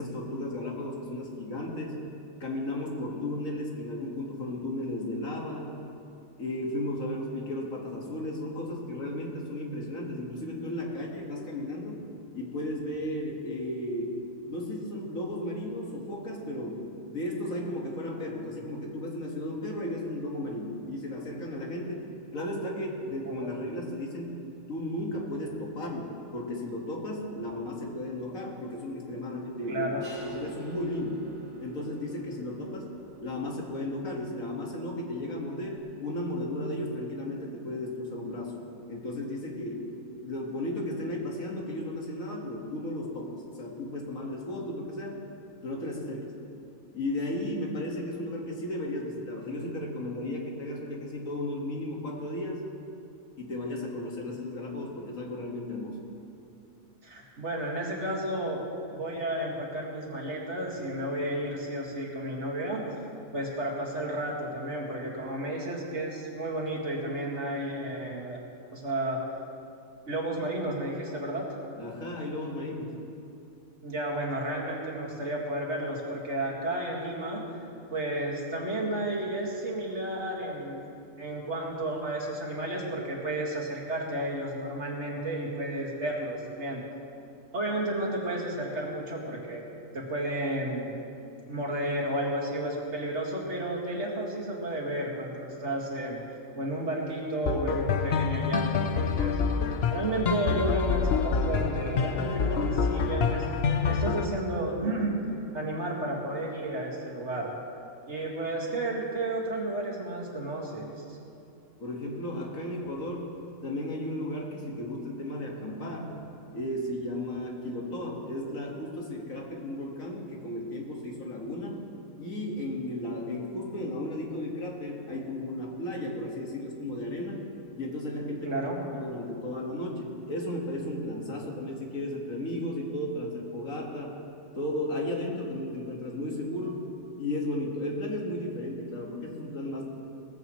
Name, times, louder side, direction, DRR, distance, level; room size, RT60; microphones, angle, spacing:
voice 1, 0.0-2.0 2.4-5.7 6.4-12.0 12.3-14.2 14.5-22.1 22.3-24.4 24.7-31.2 31.6-32.9 33.2-38.5 38.9-39.9 40.2-45.3 45.6-46.3 46.9-52.6 53.4-56.0 71.8-73.0 111.8-113.3 113.6-116.2 116.5-121.9 122.2-127.4 127.7-134.1 134.6-136.8 137.2-139.9, left 1 dB, 75° left, -1 dB, 2.2 m, -34 dB
voice 2, 29.7-30.0 57.0-58.6 58.9-62.8 63.3-68.4 68.7-69.2 70.1-71.5 73.8-77.6 77.9-80.8 81.2-86.8 87.5-89.6 89.9-91.0 91.5-96.2 96.5-99.4 99.9-105.2 105.5-107.6 108.1-111.2 128.4-128.8, right 1 dB, 55° right, -2 dB, 2.3 m, -32 dB
sound 1, 30.0-35.8, right 3 dB, 80° right, 2.1 m, -49 dB
sound 2, 97.5-104.3, left 5 dB, 55° left, 0.9 m, -27 dB
19.0 x 15.0 x 3.1 m, 2.6 s
omnidirectional pair, 1.4 m